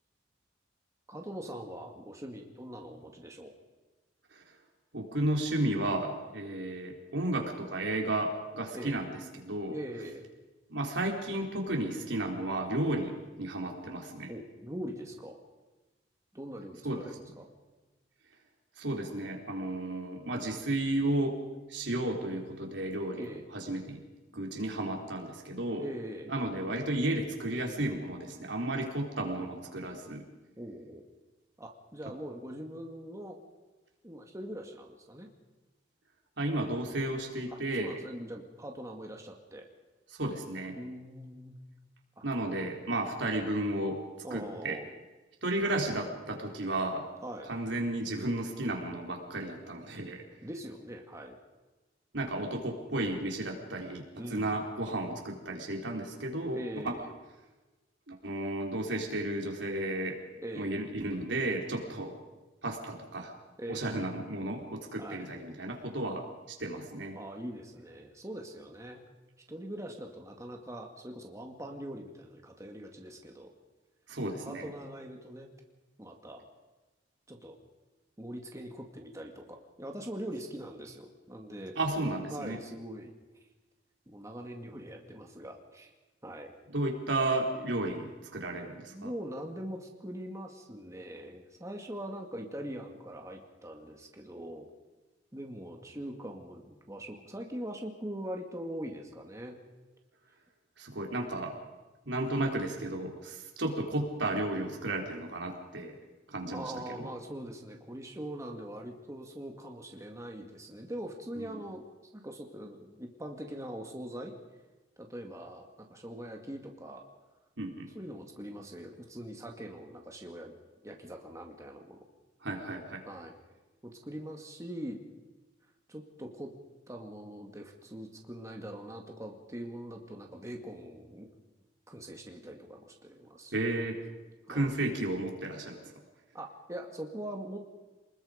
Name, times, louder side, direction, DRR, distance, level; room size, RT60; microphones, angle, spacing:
voice 1, 1.1-3.5 8.7-9.0 9.7-10.3 14.3-15.4 16.3-17.5 23.1-23.4 25.8-26.4 30.6-31.0 31.6-33.4 34.0-35.3 37.5-39.7 40.8-41.6 42.2-42.3 44.2-44.9 47.2-47.5 50.4-51.4 54.2-54.6 56.5-57.1 60.4-60.8 63.6-63.9 65.0-65.3 67.1-69.0 69.5-73.5 74.4-75.5 76.0-76.4 77.3-77.6 78.2-81.8 82.3-83.1 84.1-85.9 86.2-86.5 88.9-94.7 95.3-99.6 106.5-111.9 112.1-114.3 115.0-117.0 117.9-120.5 120.8-122.0 123.0-123.3 123.8-125.0 125.9-126.5 126.9-131.3 131.9-133.8 134.5-134.8 136.3-137.6, right 1 dB, 15° right, 2 dB, 2.1 m, -42 dB
voice 2, 4.9-9.2 9.4-9.8 10.7-14.3 16.8-17.0 18.8-21.4 21.7-24.0 24.3-25.9 26.3-30.2 36.4-37.9 40.1-40.8 42.2-44.0 44.3-44.8 45.4-47.0 47.5-50.2 52.1-56.9 58.1-60.2 60.6-62.1 62.6-63.3 63.7-67.2 74.1-74.7 81.7-82.6 86.7-89.1 100.8-101.5 102.1-106.0 106.3-106.6 107.0-107.1 111.4-111.5 117.6-117.9 122.4-123.0 133.5-134.0 134.5-135.9, right 1 dB, 80° right, 1 dB, 3.9 m, -33 dB
28.5 x 20.5 x 5.1 m, 1.2 s
head